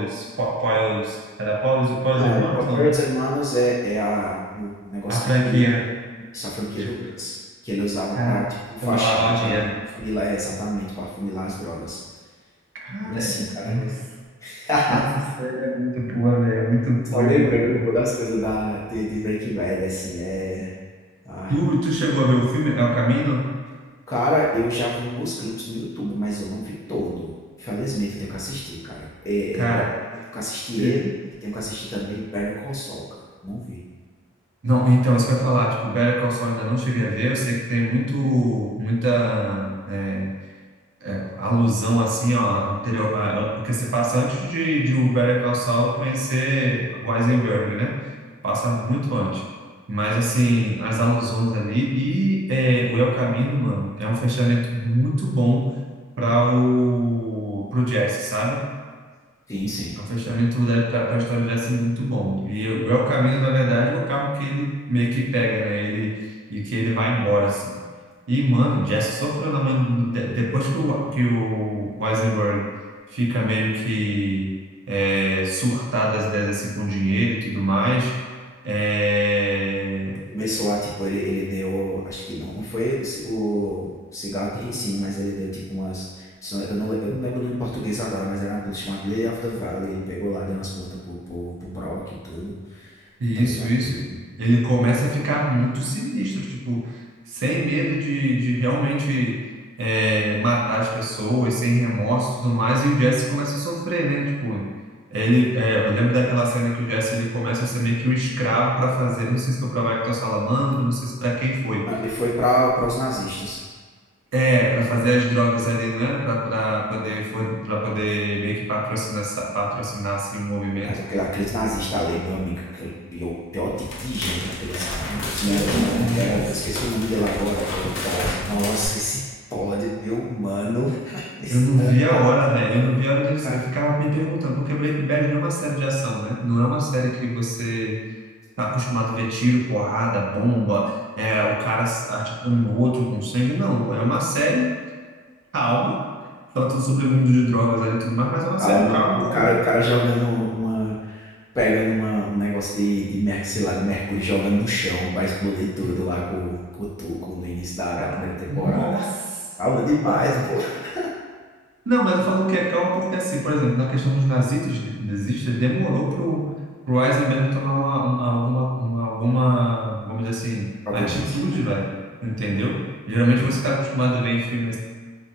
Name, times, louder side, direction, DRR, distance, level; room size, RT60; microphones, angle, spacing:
voice 1, 0.0-2.9 5.1-5.9 6.7-6.9 8.1-8.5 8.8-9.8 12.8-13.4 13.6-14.0 14.9-15.1 15.4-17.8 21.5-23.5 29.6-30.0 30.8-31.0 34.6-40.3 41.0-48.0 48.4-49.4 49.9-55.7 56.2-58.7 59.9-66.2 66.5-67.8 68.3-72.7 73.1-74.5 74.9-78.2 78.6-80.2 93.2-94.1 94.4-97.0 97.3-99.5 99.8-104.7 105.1-111.9 114.3-121.0 125.4-126.4 131.5-138.0 138.6-144.8 145.5-146.0 146.5-149.5 158.0-159.1 160.0-160.5 161.9-166.5 166.9-171.9 172.2-174.8, equal, 60° right, -2 dB, 0.4 m, -22 dB
voice 2, 2.1-5.6 6.3-8.4 8.7-9.7 9.9-12.0 13.0-14.0 14.4-15.0 17.1-20.7 21.3-21.5 24.1-27.3 27.6-29.9 30.3-31.1 31.4-33.8 59.5-59.9 80.3-93.0 93.4-94.0 111.8-113.6 120.8-129.2 129.5-132.2 133.4-133.6 148.6-159.1 159.6-161.1 170.9-171.4, equal, 15° left, -6 dB, 0.4 m, -26 dB
sound 1, 123.8-128.9, left 1 dB, 70° left, 0.5 m, -30 dB
2.7 x 2.3 x 2.5 m, 1.5 s
head